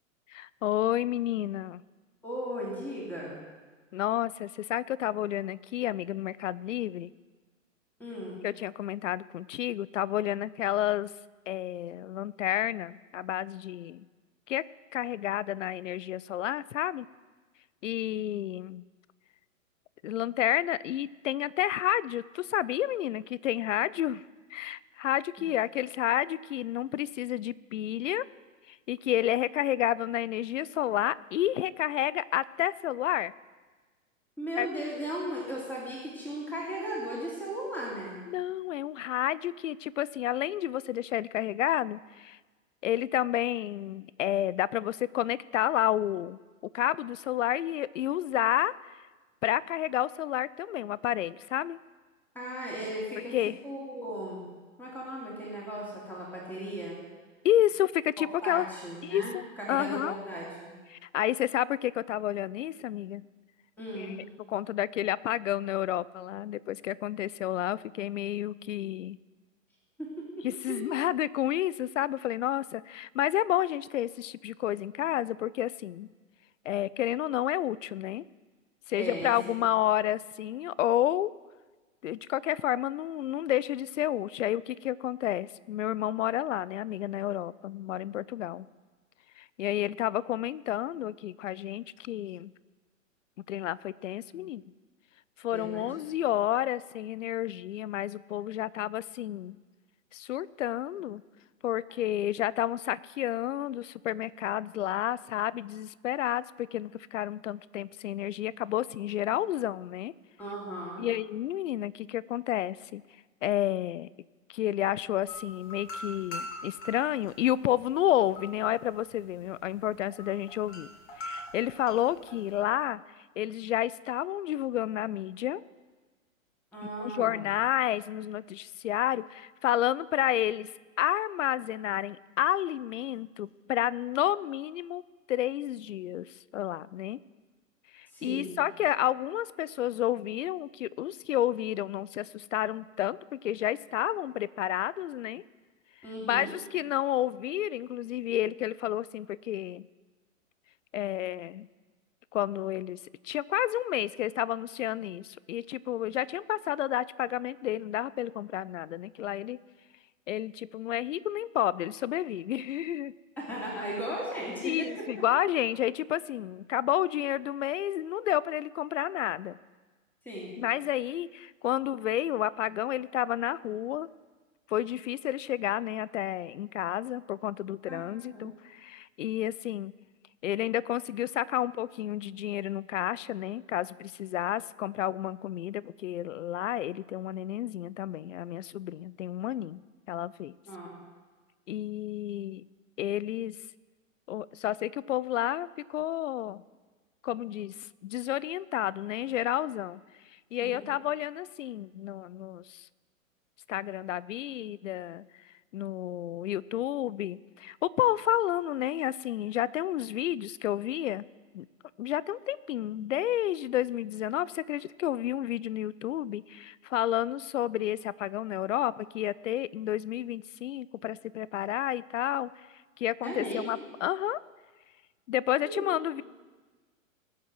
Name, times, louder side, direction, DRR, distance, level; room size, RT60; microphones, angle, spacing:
voice 1, 0.3-1.8 3.9-7.1 8.4-11.1 11.5-14.1 14.5-14.6 14.9-17.1 17.8-18.9 20.0-24.2 24.5-28.3 28.7-33.3 34.6-34.7 38.3-42.4 42.8-48.9 49.4-51.8 53.3-53.6 57.4-58.7 59.0-59.4 59.7-60.2 60.9-63.2 63.9-64.2 64.5-69.2 70.4-76.1 76.7-78.2 78.9-81.3 82.0-88.7 89.4-92.5 93.4-94.6 95.4-99.6 100.1-101.2 101.6-110.1 111.0-113.0 113.4-114.1 114.5-120.9 121.2-123.0 123.4-125.6 127.0-130.7 131.0-135.0 135.3-137.2 137.9-145.4 146.3-149.9 150.9-151.7 152.3-153.0 153.2-159.6 160.3-163.1 164.6-169.6 170.6-174.1 174.7-179.9 180.4-189.8 190.1-190.6 191.7-192.6 193.0-193.6 194.3-196.6 197.2-197.7 198.0-200.0 200.5-202.9 203.7-205.3 205.7-211.3 211.5-211.7 212.0-222.5 223.0-224.4 225.3-226.2, left 13 dB, 65° left, 21 dB, 0.6 m, -30 dB
voice 2, 2.2-3.4 8.0-8.4 34.4-38.2 52.3-53.3 53.6-54.4 54.8-57.0 58.4-60.7 63.8-64.2 70.0-70.8 79.0-79.6 95.5-95.9 110.4-111.1 126.7-127.5 138.1-138.5 146.0-146.5 163.4-165.0 170.2-170.5 177.9-178.5 190.7-190.9 200.6-200.7 223.2-223.6 225.6-225.8 226.1-226.2, right 1 dB, 5° left, -5 dB, 2.9 m, -37 dB
sound 1, 115.3-122.6, left 1 dB, 30° left, 3.0 m, -43 dB
19.0 x 7.4 x 6.2 m, 1.3 s
hypercardioid pair, 140°, 41 cm